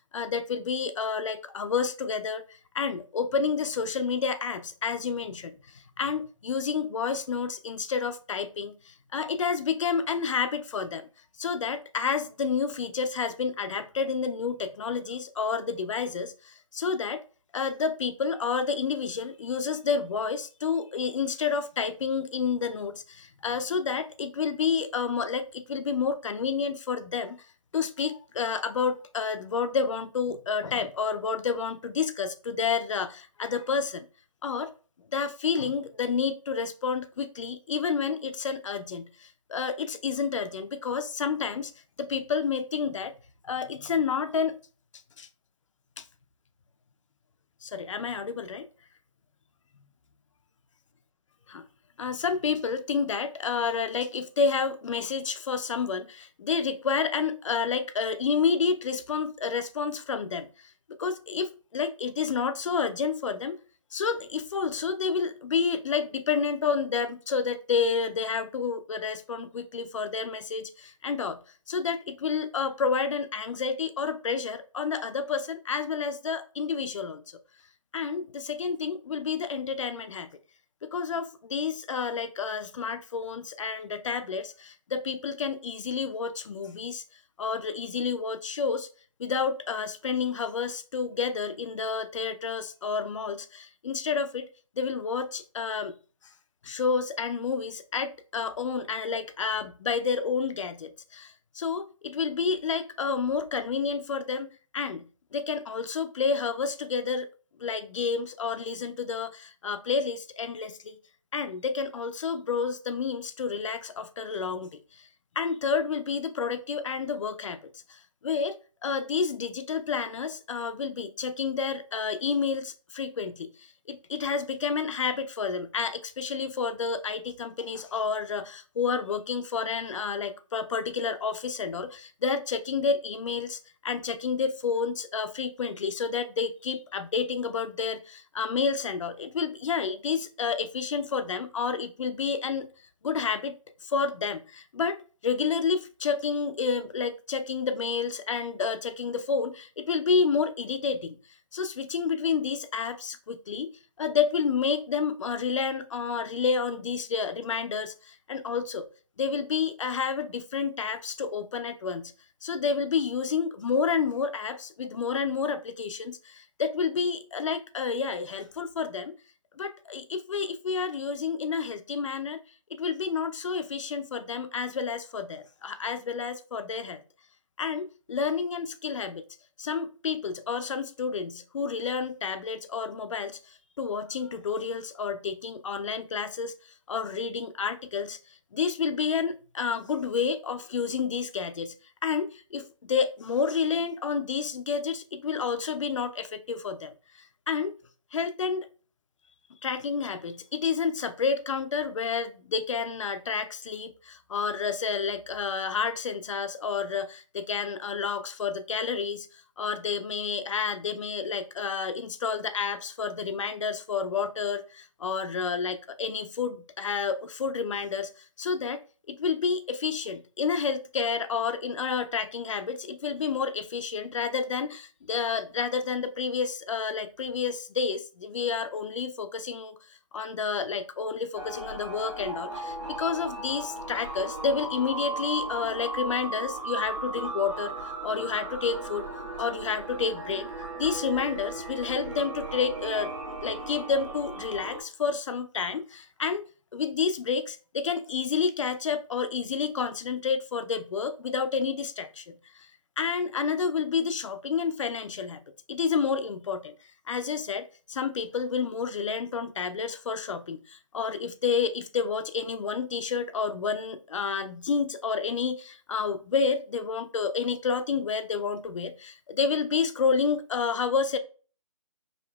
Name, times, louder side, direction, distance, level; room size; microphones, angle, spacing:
voice 1, 0.1-2.4 2.7-5.6 6.0-11.1 11.4-17.2 17.5-27.4 27.7-34.1 34.4-34.7 35.1-41.7 42.0-43.1 43.4-44.5 45.2-45.3 46.0-46.1 47.6-48.7 51.5-51.7 52.0-60.5 61.0-63.6 63.9-71.4 71.7-77.2 77.9-80.3 80.8-87.0 87.4-88.9 89.2-94.5 94.8-95.9 96.6-107.3 107.6-111.0 111.3-115.1 115.4-117.6 117.9-118.6 118.8-123.5 123.9-142.7 143.0-143.6 143.8-145.0 145.2-151.2 151.5-153.7 154.0-158.9 159.2-162.1 162.4-169.2 169.6-172.4 172.7-177.0 177.6-179.2 179.6-183.4 183.8-186.5 186.9-188.2 188.5-191.7 192.0-196.9 197.5-197.7 198.1-198.7 199.6-209.3 209.6-218.1 218.4-218.8 219.1-229.8 230.1-239.1 239.4-240.4 240.8-243.1 243.4-246.4 246.7-252.2 253.0-255.4 255.7-256.7 257.1-271.2, left 5 dB, 60° left, 0.5 m, -29 dB
sound 1, 231.4-244.8, right 2 dB, 65° right, 1.4 m, -36 dB
4.8 x 2.5 x 2.3 m
hypercardioid pair, 150°, 18 cm